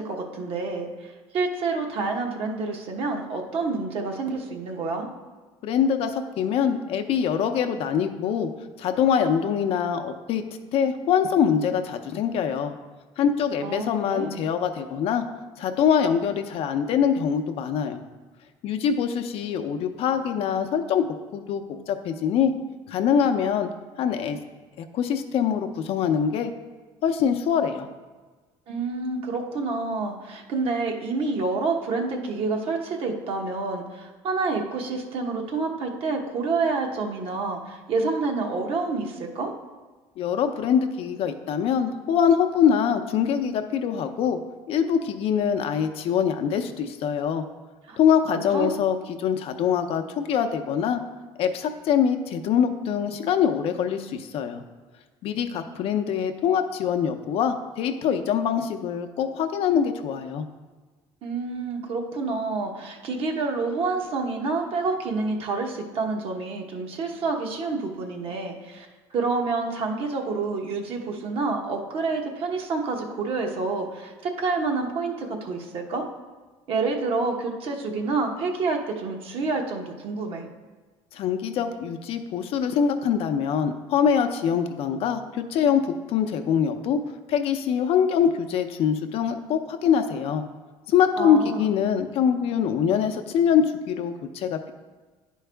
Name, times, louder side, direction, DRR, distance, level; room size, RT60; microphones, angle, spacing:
voice 1, 0.0-5.1 13.6-14.3 28.7-39.5 47.9-48.0 48.5-48.7 61.2-68.9 69.1-76.0 76.7-80.5 91.2-91.6, right 3 dB, 55° right, 2 dB, 1.1 m, -28 dB
voice 2, 5.6-8.5 8.8-10.4 10.7-12.7 13.2-15.2 15.6-18.0 18.6-21.1 21.3-22.5 22.9-23.7 24.0-24.4 24.8-26.5 27.0-27.9 40.2-44.4 44.7-47.4 48.0-51.0 51.4-54.6 55.2-60.4 81.1-87.0 87.3-90.4 90.9-94.7, left 7 dB, 60° left, 7 dB, 0.6 m, -24 dB
10.0 x 4.6 x 3.4 m, 1.3 s
cardioid pair, 110°, 11 cm